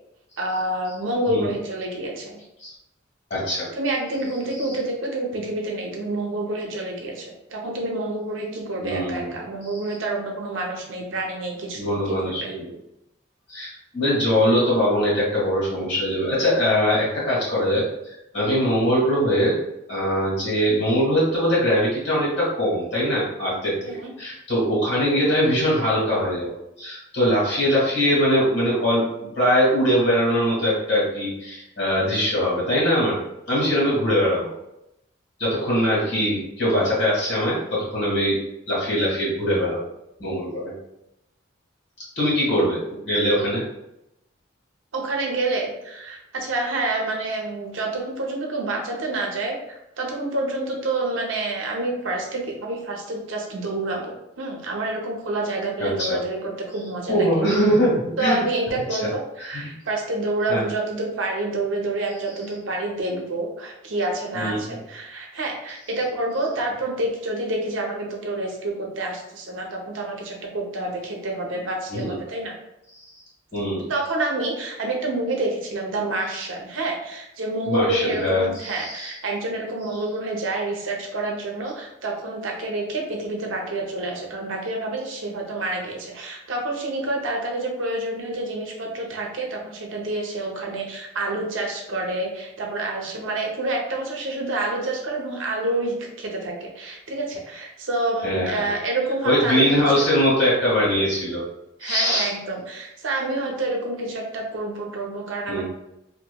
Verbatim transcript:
আ মঙ্গল হুম। গ্রহে চলে গিয়েছে। আচ্ছা। তুমি একদিন ঘুম থেকে উঠে দেখবে তুমি পৃথিবীতে নেই। তুমি মঙ্গল গ্রহে চলে গিয়েছো। তখন তুমি মঙ্গল গ্রহে কি করবে একা, হুম। একা? মঙ্গল গ্রহে তো আর অন্য কোন মানুষ নেই, প্রাণী নেই, কিছু নেই। কোনো কি মানুষ করবে? নেই। বে জলও তো পাবো না, এটা একটা বড় সমস্যা হয়ে যাবে। আচ্ছা, আহ, একটা কাজ করা যায়। আমি মঙ্গল গ্রহের আহ, যে মঙ্গল গ্রহের তো বোধহয় গ্র্যাভিটিটা অনেকটা কম, তাই না, আর্থের থেকে? হুম। তো ওখানে গিয়ে তো আমি ভীষণ হালকা হয়ে যাব। তো লাফিয়ে লাফিয়ে মানে মানে অল- প্রায় উড়ে বেড়ানোর মতো একটা আর কি আহ, দৃশ্য হবে, তাই না? আমার আমি সেরকম ঘুরে বেড়াবো যতক্ষণ না আর কি কেউ বাঁচাতে আসছে আমায়, ততক্ষণ আমি লাফিয়ে লাফিয়ে ঘুরে বেড়াবো মঙ্গল গ্রহে। তুমি কি করবে গেলে ওখানে? ওখানে গেলে আচ্ছা হ্যাঁ মানে উম, যতক্ষণ পর্যন্ত কেউ বাঁচাতে না যায় ততক্ষণ পর্যন্ত তো মানে আমি ফার্স্টে আমি ফার্স্টে জাস্ট দৌড়াবো। হুম, আমার এরকম খোলা জায়গা পেলে আচ্ছা। দৌড়াদৌড়ি করতে খুব মজা ও লাগে। তো আমি এটা আচ্ছা। করব। ফার্স্টে দৌড়াবো, হ্যাঁ। যতদূর পারি দৌড়ে দৌড়ে আমি যতদূর পারি দেখবো কি আছে না হুম। আছে। হ্যাঁ, এটা করব। তারপর দেখি, যদি দেখি যে আমাকে তো কেউ রেস্কিউ করতে আসতেছে না, তখন তো আমার কিছু একটা করতে হবে, খেতে হবে, বাঁচতে হুম। হবে, তাই না? হুম। তখন আমি আমি একটা মুভি দেখেছিলাম, দ্য মার্শিয়ান। হ্যাঁ, যে মঙ্গল গ্রহে মার্শাল, এরকম, হ্যাঁ। হ্যাঁ, একজন এরকম মঙ্গল গ্রহে যায় রিসার্চ করার জন্য। তখন তাকে রেখে পৃথিবীতে বাকিরা চলে আসে, কারণ বাকিরা ভাবে যে সে হয়তো মারা গিয়েছে। তখন সে কি করে, তার কাছে যে প্রয়োজনীয় যে জিনিসপত্র থাকে তখন সেটা দিয়ে সে ওখানে আলু চাষ করে। তারপর আর সে মানে পুরো একটা বছর সে শুধু আলু চাষ করে এবং আলুই খেতে থাকে। ঠিক আছে। সো হ্যাঁ, এরকম ওই হয়তো আমি গ্রিন কিছু, হাউসের মতো একটা বানিয়েছিল। হ্যাঁ হ্যাঁ একদম। So, আমি হয়তো এরকম কিছু একটা করবো টরবো, কারণ আমার হুম।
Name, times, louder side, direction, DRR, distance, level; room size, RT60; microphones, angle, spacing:
voice 1, 0.4-2.4 3.7-12.5 23.8-24.1 44.9-49.6 50.0-57.3 58.2-72.5 73.9-100.0 101.8-105.6, right 2 dB, 80° right, 1 dB, 0.6 m, -28 dB
voice 2, 3.3-3.7 4.6-4.7 8.8-9.3 9.6-9.7 11.7-12.7 13.5-19.6 19.9-23.8 24.2-26.5 26.8-33.2 33.5-34.5 35.4-38.4 38.7-39.9 40.2-40.7 42.1-43.6 55.8-56.2 57.1-58.4 58.9-59.1 59.5-59.7 60.5-60.6 64.3-64.6 71.9-72.1 73.0-73.1 73.5-73.9 77.6-79.1 98.2-98.7 99.2-101.4 101.8-102.3 105.5-105.6, equal, 60° left, -7 dB, 1.4 m, -22 dB
2.8 x 2.6 x 2.2 m, 0.85 s
head